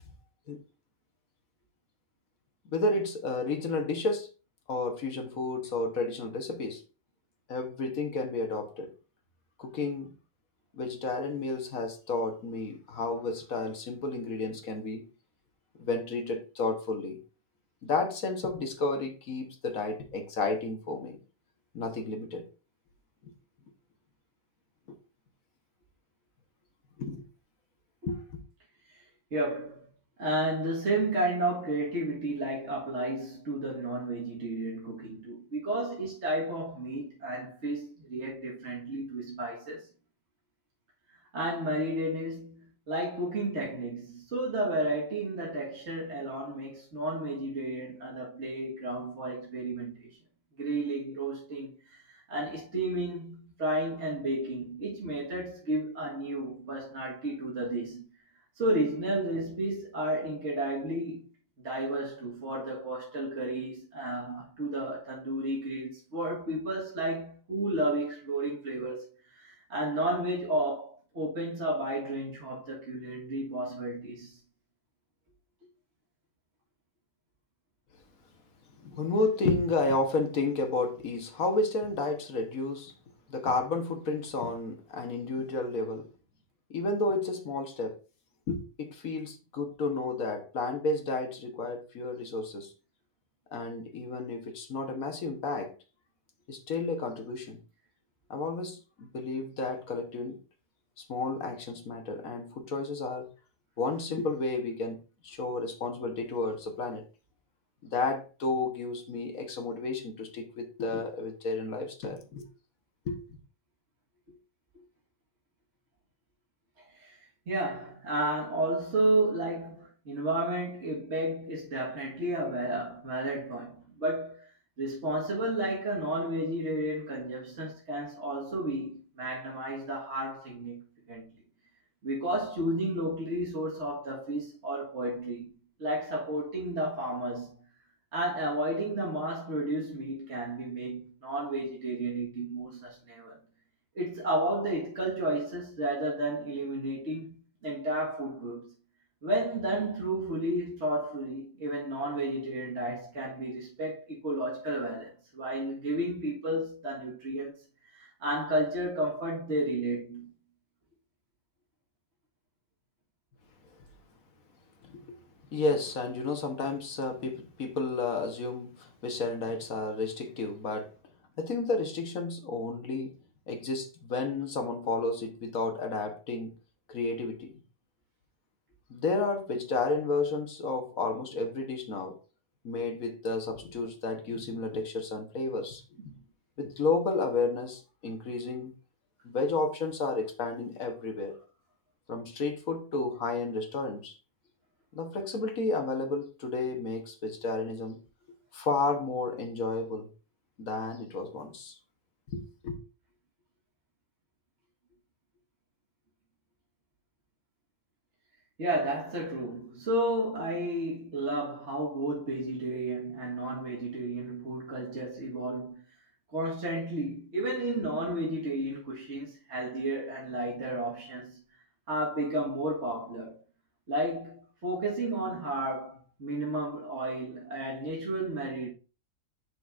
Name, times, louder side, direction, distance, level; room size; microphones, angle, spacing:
voice 1, 2.6-4.3 4.7-6.8 7.5-8.9 9.6-10.1 10.7-15.1 15.8-17.2 17.8-21.2 21.7-22.4 23.2-23.3 27.0-27.2 28.1-28.4 78.8-82.9 83.3-86.1 86.7-87.9 88.5-92.7 93.5-95.7 96.5-97.6 98.3-100.4 101.0-103.3 103.8-105.0 105.2-107.0 107.8-112.5 113.0-113.2 164.8-165.2 165.5-170.9 171.4-173.1 173.5-176.5 176.9-177.5 178.9-182.1 182.6-186.1 186.6-188.7 189.2-191.4 192.1-194.1 194.9-198.0 198.5-200.1 200.6-201.8 202.3-202.8, left 3 dB, 75° left, 1.7 m, -32 dB
voice 2, 29.3-29.9 30.2-39.9 41.3-50.1 50.6-58.0 58.6-61.3 61.6-74.4 116.9-117.2 117.5-131.3 132.0-135.5 135.8-137.6 138.1-143.4 144.0-148.7 149.2-157.6 157.9-160.3 208.6-215.9 216.3-221.4 221.9-223.4 223.9-228.7, right 1 dB, 50° right, 2.0 m, -32 dB
7.7 x 6.4 x 2.6 m
omnidirectional pair, 1.5 m